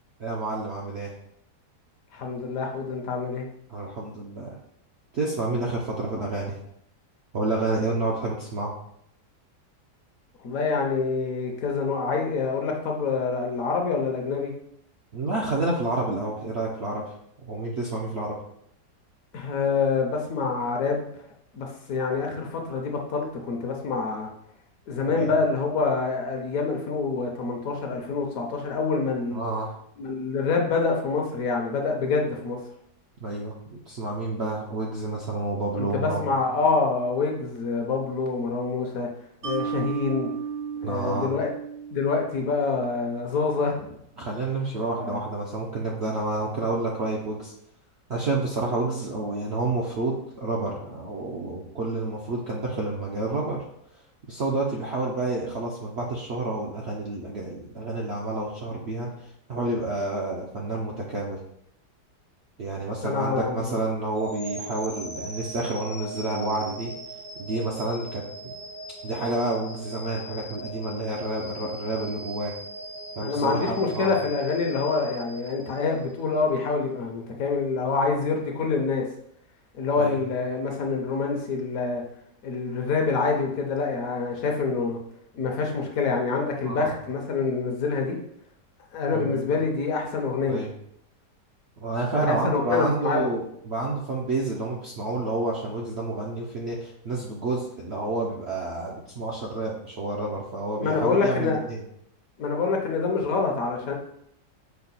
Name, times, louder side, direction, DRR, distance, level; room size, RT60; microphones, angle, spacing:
voice 1, 0.2-1.1 3.7-4.5 5.1-6.6 7.3-8.8 15.1-17.0 17.4-18.4 25.1-25.3 29.3-29.7 33.2-36.2 40.8-41.3 44.2-47.5 48.1-53.6 54.3-61.4 62.6-66.9 67.4-68.5 69.0-72.5 73.2-74.2 80.0-80.2 86.6-86.9 89.1-89.4 90.5-90.7 91.8-101.8, right 2 dB, 65° right, -3 dB, 0.6 m, -29 dB
voice 2, 2.1-3.5 10.4-14.5 19.3-21.1 21.5-24.3 24.9-29.4 30.0-32.6 35.7-39.1 39.4-40.3 40.8-41.5 41.9-44.0 44.9-45.2 63.0-63.8 73.2-79.1 79.8-82.0 82.4-85.0 85.3-88.2 88.9-90.6 92.2-93.3 100.8-101.6 102.4-103.9, left 4 dB, 65° left, 1 dB, 1.0 m, -26 dB
Mallet percussion, 39.4-42.7, right 6 dB, 85° right, 1.9 m, -33 dB
sound 1, 64.1-76.3, right 2 dB, 10° left, 0.4 m, -39 dB
5.5 x 2.2 x 4.0 m, 0.72 s
omnidirectional pair, 1.8 m